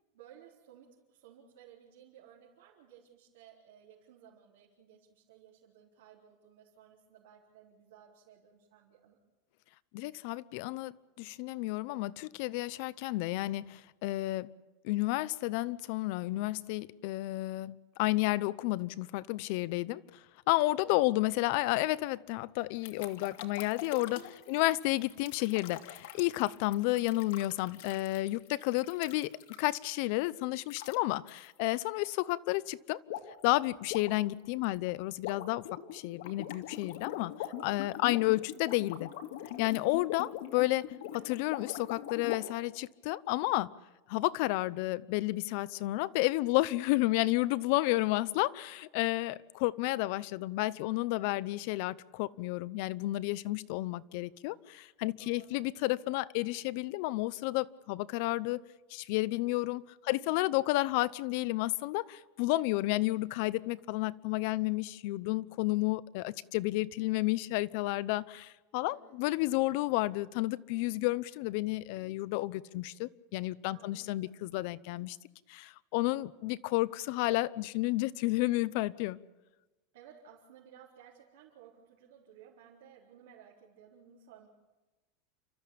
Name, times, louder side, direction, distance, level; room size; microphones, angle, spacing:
voice 1, 0.1-9.2 20.8-21.1 24.5-24.7 38.0-38.3 50.8-51.4 55.2-55.6 60.0-60.4 68.9-69.2 73.7-74.4 76.1-76.4 79.9-84.5, right 8 dB, 80° right, 4.2 m, -58 dB
voice 2, 9.9-14.5 14.8-20.0 20.5-33.0 33.4-35.7 35.9-37.3 37.6-39.1 39.6-43.7 44.1-58.6 58.9-75.2 75.5-79.2, left 19 dB, 50° left, 0.6 m, -31 dB
sound 1, 22.8-29.9 30.7-31.0 31.3-31.5 33.1-33.4 33.7-42.4, left 12 dB, 70° left, 2.1 m, -43 dB
29.5 x 13.5 x 8.6 m
supercardioid pair, 170°, 0 cm